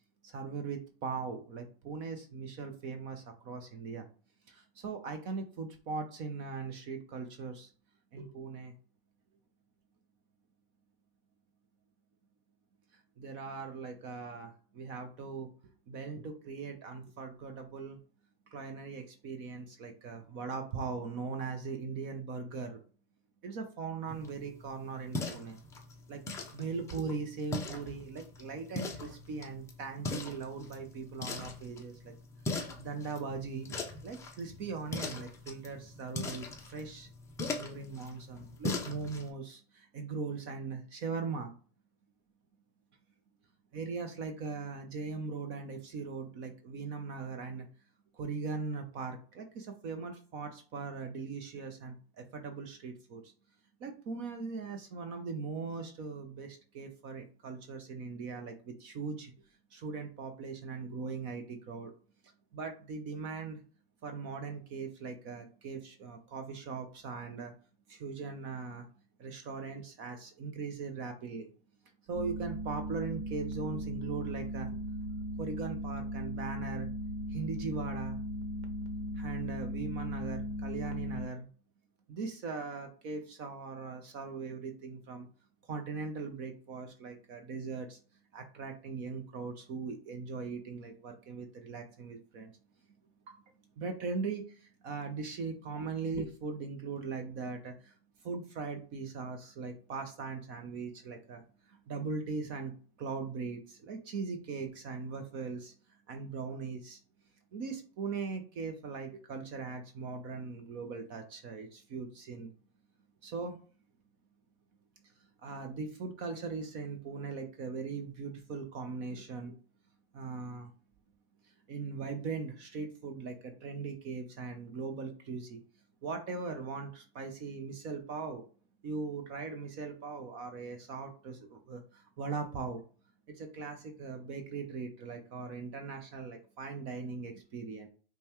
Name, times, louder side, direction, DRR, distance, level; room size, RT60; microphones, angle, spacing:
voice 1, 0.2-4.1 4.5-7.7 8.1-8.7 13.2-15.5 15.9-18.0 18.5-22.8 23.4-25.6 26.1-26.2 26.5-32.1 32.5-33.8 34.0-37.1 37.6-41.5 43.7-47.7 48.1-53.3 53.8-59.3 59.7-61.9 62.5-63.6 64.0-67.5 67.9-68.9 69.2-71.5 72.1-74.7 75.4-76.9 77.3-78.2 79.1-81.5 82.1-85.3 85.7-88.0 88.3-92.5 93.3-93.4 93.8-97.9 98.2-105.7 106.1-107.0 107.5-112.5 113.2-113.6 115.4-119.5 120.1-120.7 121.7-125.6 126.0-128.4 128.8-132.8 133.3-137.9, right 4 dB, 35° right, 5 dB, 0.7 m, -40 dB
sound 1, 24.1-39.3, left 2 dB, 10° left, 0.5 m, -41 dB
sound 2, 72.1-81.2, equal, 85° right, 1.0 m, -38 dB
5.2 x 2.3 x 2.9 m, 0.41 s
supercardioid pair, 140°, 32 cm